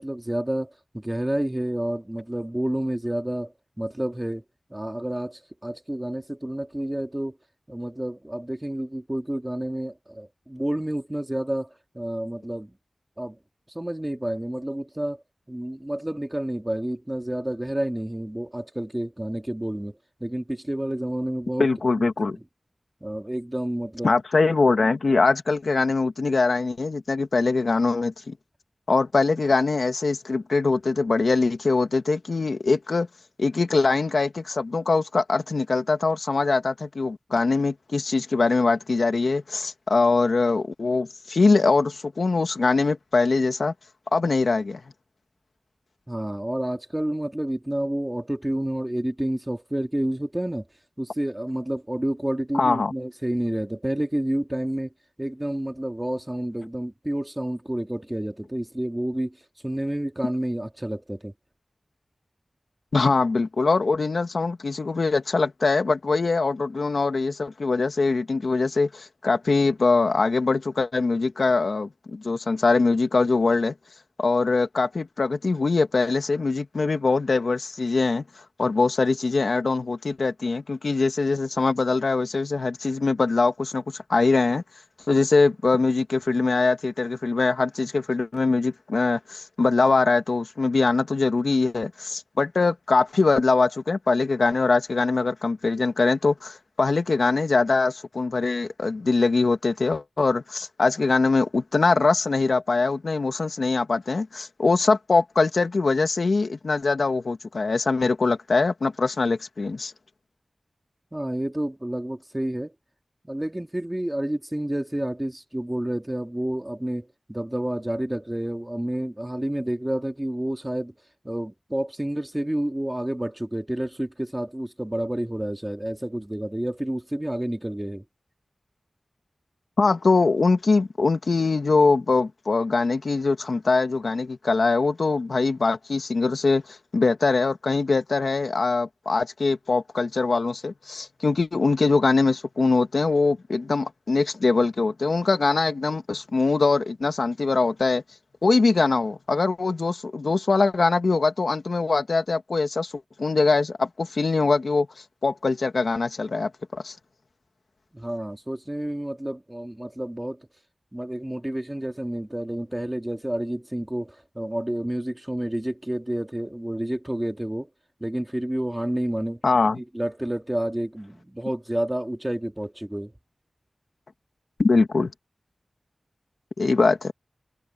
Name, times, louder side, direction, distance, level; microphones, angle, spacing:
voice 1, 0.0-4.4 4.7-7.4 7.7-12.7 13.2-13.4 13.7-15.2 15.5-21.7 21.9-22.1 23.0-24.2 46.1-50.6 51.0-54.9 55.2-59.4 59.6-61.3 111.1-112.7 113.2-120.9 121.2-128.0 157.9-160.4 160.9-167.7 168.0-169.4 169.7-173.1, right 1 dB, 20° right, 2.7 m, -29 dB
voice 2, 21.6-22.4 24.0-28.3 28.9-33.1 33.4-43.7 44.1-44.8 52.5-52.9 62.9-73.7 74.2-78.2 78.6-84.6 85.1-109.9 129.8-148.0 148.4-152.9 153.2-154.9 155.2-156.9 169.4-169.8 174.6-175.1 176.6-177.1, left 3 dB, 85° left, 2.2 m, -22 dB
wide cardioid pair, 45°, 0 cm